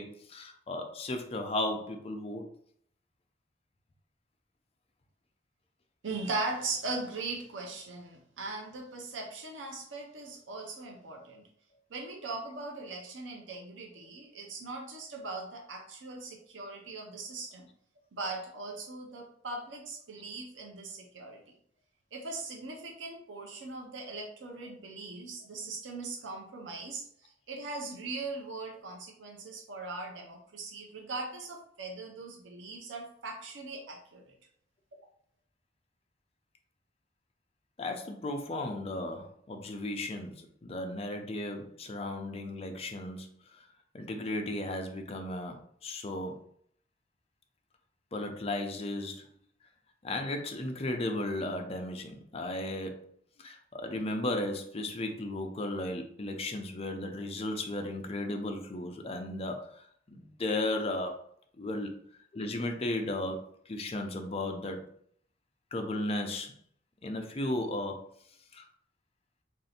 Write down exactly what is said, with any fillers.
uh, shift how people move. That's a great question. And the perception aspect is also important. When we talk about election integrity, it's not just about the actual security of the system, but also the public's belief in this security. If a significant portion of the electorate believes the system is compromised, it has real world consequences for our democracy, regardless of whether those beliefs are factually accurate. That's the profound uh, observations. The narrative surrounding elections integrity has become uh, so politicized, and it's incredible uh, damaging. I uh, remember a specific local el- elections where the results were incredible close, and uh, there uh, were legitimate uh, questions about the troubleness in a few uh,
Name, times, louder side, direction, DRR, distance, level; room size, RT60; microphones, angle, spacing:
voice 1, 0.0-2.5 37.8-43.3 43.9-46.4 48.1-49.3 50.0-53.0 53.4-59.8 60.1-61.2 61.6-61.9 62.3-64.8 65.7-66.5 67.0-68.0 68.5-68.6, left 1 dB, 35° left, 4 dB, 0.5 m, -35 dB
voice 2, 6.0-11.4 11.9-17.7 18.1-21.4 22.1-34.3, right 3 dB, 90° right, 1 dB, 0.7 m, -40 dB
3.3 x 2.7 x 4.1 m, 0.63 s
head